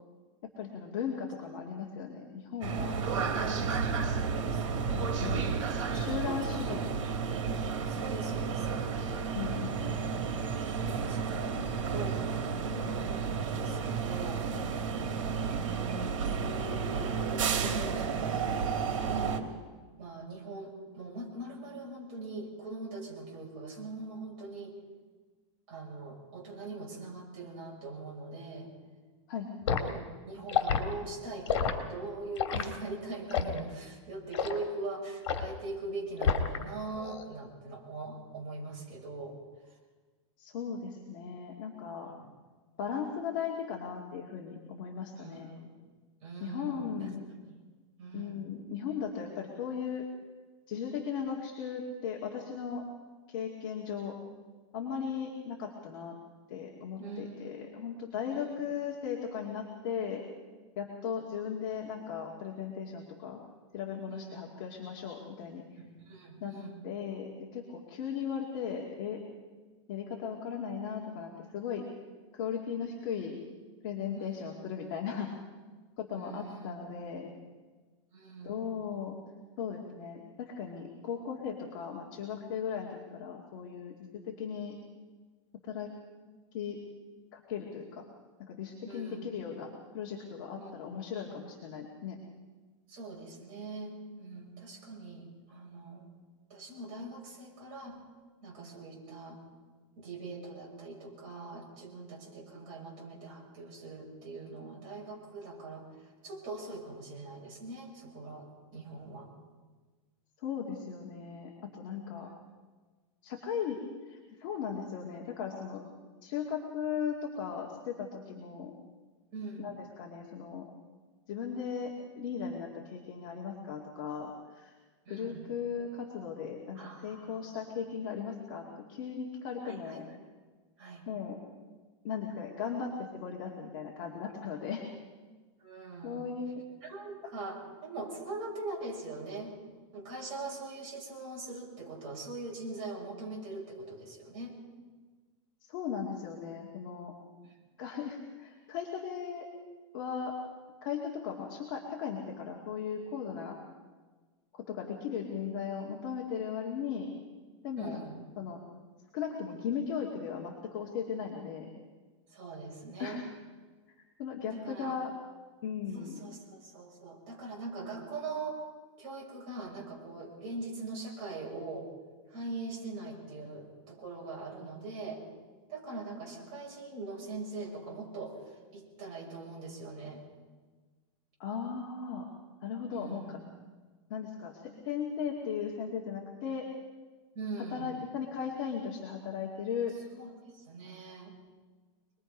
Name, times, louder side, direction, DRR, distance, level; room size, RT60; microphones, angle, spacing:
voice 1, 0.4-3.0 4.9-5.4 5.9-6.9 9.3-9.8 29.3-29.5 40.4-42.1 42.8-45.5 46.4-47.3 48.1-50.0 50.7-52.8 53.3-54.2 54.7-56.1 56.5-60.2 60.8-63.4 63.7-65.6 66.4-66.6 66.8-69.2 69.9-71.8 72.3-73.4 73.8-75.3 76.0-77.3 78.4-79.1 79.6-84.8 85.6-85.9 86.5-86.8 87.3-88.0 88.4-92.2 110.4-112.3 113.2-113.8 114.1-115.8 116.2-118.7 119.6-120.6 121.3-121.9 122.2-124.8 125.1-130.1 131.1-131.4 132.0-134.9 136.0-136.6 145.6-147.1 147.8-149.5 149.9-150.3 150.8-153.6 154.5-157.1 157.6-158.0 158.4-158.6 159.1-161.7 163.0-163.2 164.2-165.1 165.6-166.2 181.4-182.2 182.6-183.4 184.1-186.7 187.7-190.0, left 7 dB, 40° left, -1 dB, 2.2 m, -37 dB
sound 1, 2.6-19.4, right 5 dB, 85° right, 2.5 m, -32 dB
voice 2, 3.2-4.9 5.9-6.8 7.9-8.9 9.5-10.1 10.7-14.5 15.6-18.5 19.0-19.4 20.0-24.8 25.7-28.7 29.7-39.4 42.1-42.2 45.2-45.7 46.2-47.1 47.4-47.5 48.0-48.4 57.0-57.5 58.3-58.5 64.1-64.4 65.8-66.8 74.1-74.5 76.1-76.8 77.3-77.4 78.1-78.7 88.8-89.3 90.6-90.7 92.9-96.1 96.5-98.0 98.4-99.4 100.0-105.9 106.2-108.5 108.7-109.3 119.3-119.7 125.1-125.4 126.7-127.5 129.6-130.0 130.8-131.0 135.6-136.3 136.8-139.6 139.9-144.5 147.4-147.5 157.8-158.2 162.3-163.2 164.4-164.9 165.9-168.6 169.0-171.9 172.3-175.2 175.7-178.4 178.7-180.2 182.9-183.3 187.3-187.9 190.1-191.4, right 3 dB, 35° right, -3 dB, 6.6 m, -42 dB
Liquid, 29.7-29.9 30.5-30.8 31.5-31.7 32.4-32.7 33.3-33.6 34.3-34.6 35.3-35.5 36.2-36.6 37.0-37.2, left 7 dB, 65° left, 2.7 m, -28 dB
25.5 x 21.0 x 5.4 m, 1.4 s
supercardioid pair, 180°, 16 cm